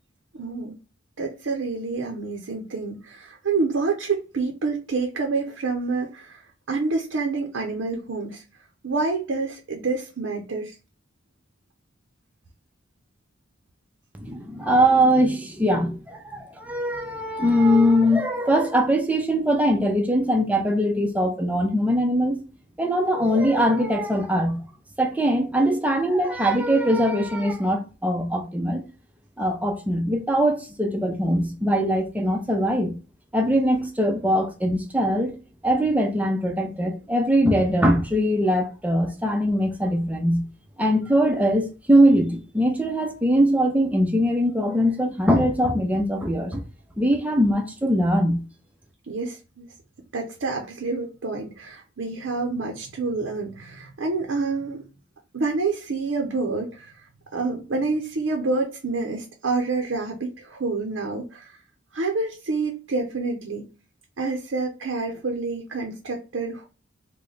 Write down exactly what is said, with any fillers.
Oh, that's a really amazing thing. And what should people take away from uh, understanding animal homes? Why does this matter? Uh, yeah. Mm, first, appreciation for the intelligence and capabilities of non human animals. We're not the only architects on Earth. Second, understanding that habitat preservation is not uh, optimal, uh, optional. Without suitable homes, wildlife cannot survive. Every next uh, box installed, every wetland protected, every dead uh, tree left uh, standing makes a difference. And third is humility. Nature has been solving engineering problems for hundreds of millions of years. We have much to learn. Yes, yes, that's the absolute point. We have much to learn. And um, when I see a bird, uh, when I see a bird's nest or a rabbit hole now, I will see it definitely as a carefully constructed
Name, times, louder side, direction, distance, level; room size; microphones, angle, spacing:
voice 1, 0.3-0.8 1.2-6.4 6.7-8.4 8.8-10.7 49.1-49.7 50.1-54.8 55.3-57.0 57.3-61.5 61.9-63.6 64.2-66.7, right 3 dB, 70° right, 0.6 m, -28 dB
voice 2, 14.1-22.4 22.8-24.6 25.0-28.9 29.4-33.0 33.3-35.4 35.6-40.5 40.8-46.6 47.0-48.4, equal, 10° right, 0.6 m, -21 dB
3.2 x 2.2 x 3.8 m
head